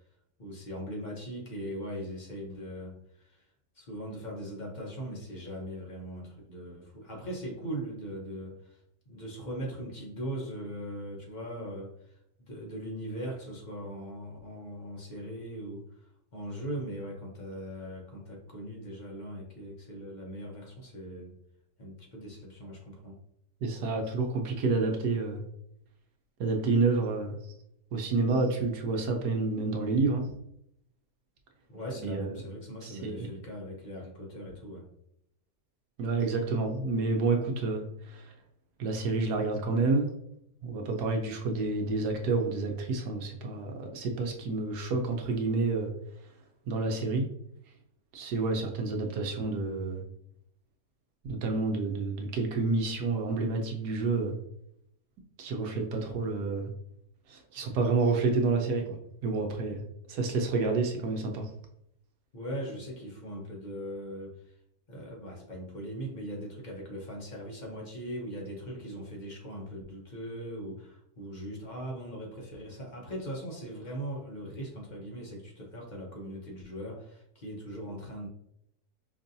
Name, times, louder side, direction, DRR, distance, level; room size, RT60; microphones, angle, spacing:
voice 1, 0.4-3.5 3.7-8.8 9.1-21.4 21.8-23.2 31.7-34.9 62.3-64.6 64.9-78.3, equal, 50° left, -1 dB, 0.5 m, -40 dB
voice 2, 23.6-25.4 26.4-27.4 27.9-30.3 32.0-32.4 32.8-33.3 36.0-38.3 38.8-40.1 40.6-45.9 46.7-47.3 48.1-50.0 51.2-54.4 55.4-56.7 57.3-59.0 59.2-61.5, right 3 dB, 75° right, 2 dB, 1.2 m, -29 dB
5.2 x 2.5 x 2.6 m, 0.75 s
omnidirectional pair, 1.8 m